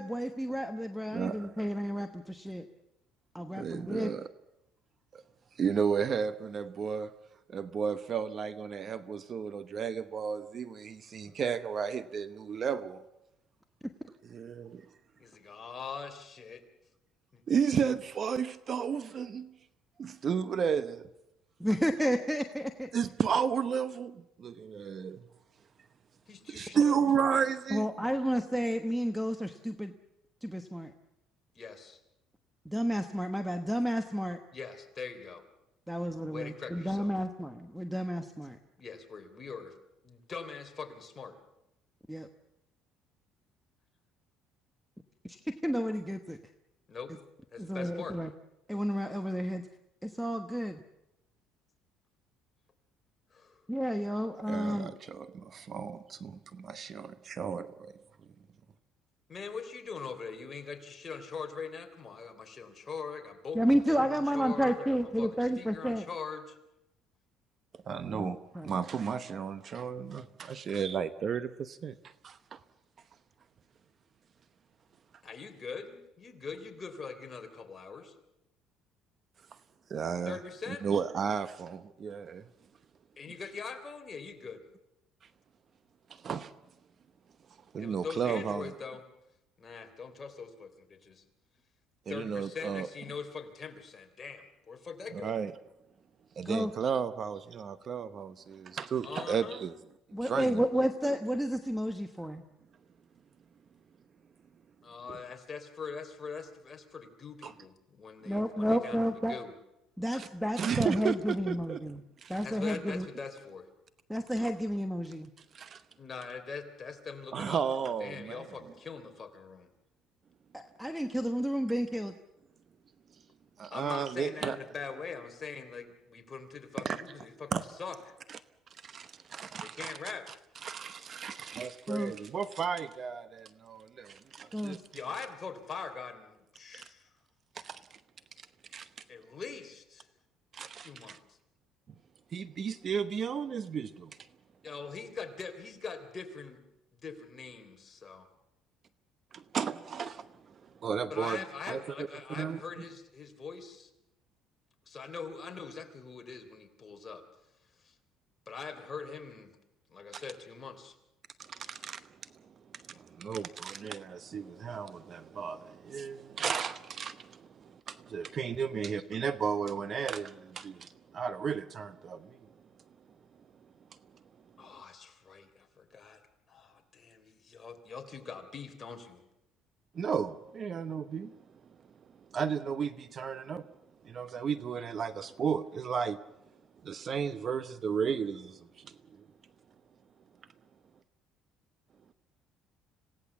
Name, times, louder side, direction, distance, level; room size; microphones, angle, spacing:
voice 1, 0.0-2.6 3.3-4.1 21.6-22.9 27.7-29.9 30.4-30.9 32.6-34.4 35.9-38.6 42.1-42.3 45.2-46.4 47.6-48.3 48.7-49.7 50.0-50.8 53.7-54.9 63.5-66.0 68.1-68.8 96.4-96.7 100.1-102.4 108.3-109.4 110.0-112.0 112.3-113.1 114.1-115.3 120.5-122.1 131.9-132.1 134.5-134.8, equal, 5° right, 1.1 m, -31 dB
voice 2, 1.1-1.6 3.5-4.3 5.1-5.2 5.6-7.1 7.5-13.0 14.3-14.8 17.5-19.5 20.0-21.1 22.9-25.3 26.5-27.9 54.5-57.9 67.7-72.6 79.9-80.4 80.8-82.4 86.1-86.5 87.7-88.7 92.1-92.9 95.1-95.5 96.4-99.7 100.2-100.6 107.4-107.5 110.2-110.3 110.6-111.8 112.2-112.4 115.5-115.8 117.3-118.4 123.6-124.6 126.8-127.0 127.5-127.6 128.3-128.4 128.8-129.9 130.6-134.8 136.7-136.9 137.5-137.8 138.7-138.9 140.5-141.2 142.3-144.2 149.3-150.5 150.8-151.4 151.7-152.1 152.4-152.6 160.1-160.2 161.4-162.0 162.7-172.5 179.9-181.3 182.3-183.7 184.0-186.2 186.8-189.3, right 7 dB, 40° right, 0.9 m, -33 dB
voice 3, 15.2-16.6 17.3-17.4 26.3-27.5 31.5-32.0 34.5-35.4 36.2-37.1 38.8-39.8 40.0-41.4 46.9-47.2 47.5-48.2 53.3-53.6 59.3-66.6 75.2-78.1 80.3-80.9 83.2-84.6 87.7-89.0 89.6-91.2 92.1-95.4 99.0-99.6 104.8-109.5 112.4-113.7 116.0-119.7 123.7-128.1 129.6-130.2 134.9-137.2 139.1-140.1 140.8-141.4 144.6-146.6 146.9-148.3 151.1-153.9 154.8-157.2 157.7-158.0 158.5-159.6 159.9-161.0 174.6-176.2 176.5-179.2, left 5 dB, 30° left, 3.3 m, -43 dB
26.5 x 17.0 x 7.2 m
cardioid pair, 115°, 0 cm